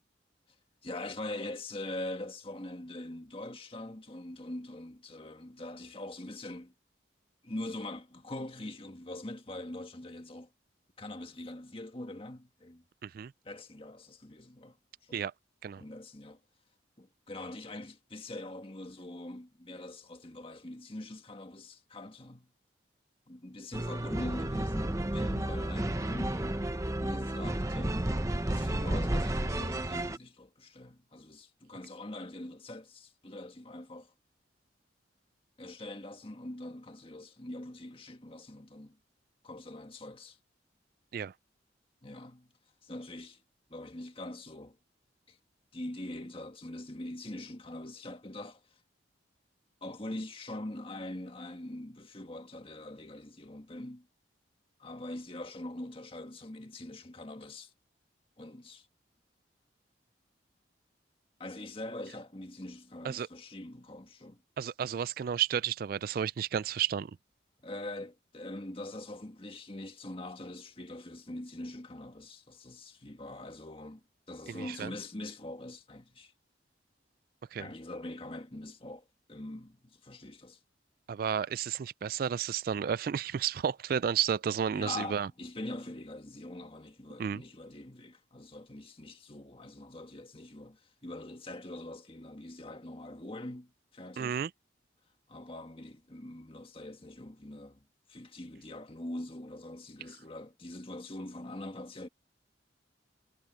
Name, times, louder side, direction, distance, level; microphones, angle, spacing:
voice 1, 0.8-6.7 7.4-10.5 11.0-12.8 13.4-14.8 15.0-15.2 15.8-16.4 17.0-22.5 23.3-28.0 28.5-34.1 35.6-39.0 39.4-40.4 42.0-42.5 42.8-43.4 43.7-44.8 45.3-45.4 45.7-48.8 49.8-54.1 54.8-57.7 58.4-58.9 61.4-64.4 67.6-76.3 77.6-80.6 84.7-94.4 95.3-102.1, left 1 dB, 30° left, 1.8 m, -43 dB
sound 1, 23.7-30.2, right 1 dB, 15° right, 0.9 m, -32 dB
voice 2, 64.6-67.1 74.5-74.9 77.5-77.7 81.1-85.3 87.2-87.4 94.2-94.5, right 8 dB, 50° right, 0.3 m, -32 dB
head